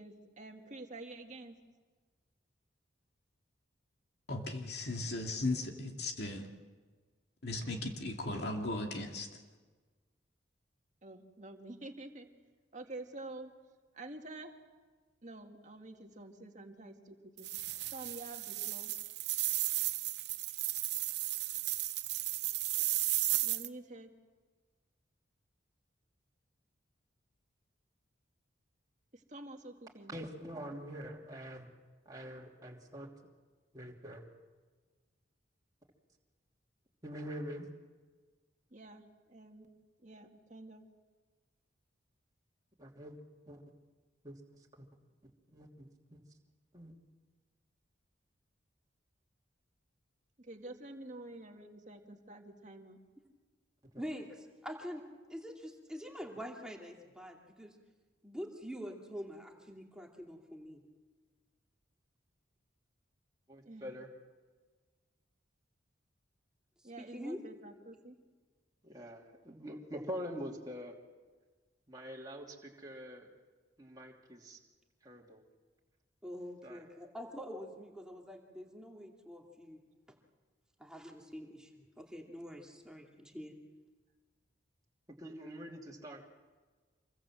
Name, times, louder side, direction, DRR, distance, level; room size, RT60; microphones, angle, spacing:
voice 1, 0.0-1.6 11.0-12.3 12.7-13.5 13.9-14.6 15.2-17.5 17.9-18.9 23.4-24.1 29.1-30.2 38.7-39.7 40.0-40.8 50.4-53.0 63.6-63.9 66.8-68.2, right 2 dB, 40° right, 4 dB, 2.0 m, -48 dB
voice 2, 4.3-6.5 7.4-9.3, left 2 dB, 60° left, 2 dB, 2.4 m, -37 dB
sound 1, 17.4-23.7, right 15 dB, 60° right, 0.8 m, -34 dB
voice 3, 30.1-31.7 32.0-33.1 33.7-34.3 37.0-37.7 42.8-43.2 43.4-43.6 44.2-44.9 45.2-46.2 46.7-46.9 53.9-54.0 63.5-64.1 68.8-71.0 71.9-73.3 73.8-74.6 75.0-75.4 76.6-76.8 85.1-86.2, equal, 20° right, -2 dB, 2.9 m, -45 dB
voice 4, 54.0-54.3 54.6-55.0 55.3-57.7 58.2-60.8 67.1-67.4 76.2-79.8 80.8-83.5, equal, 5° right, 0 dB, 2.6 m, -45 dB
26.5 x 22.5 x 7.7 m, 1.4 s
head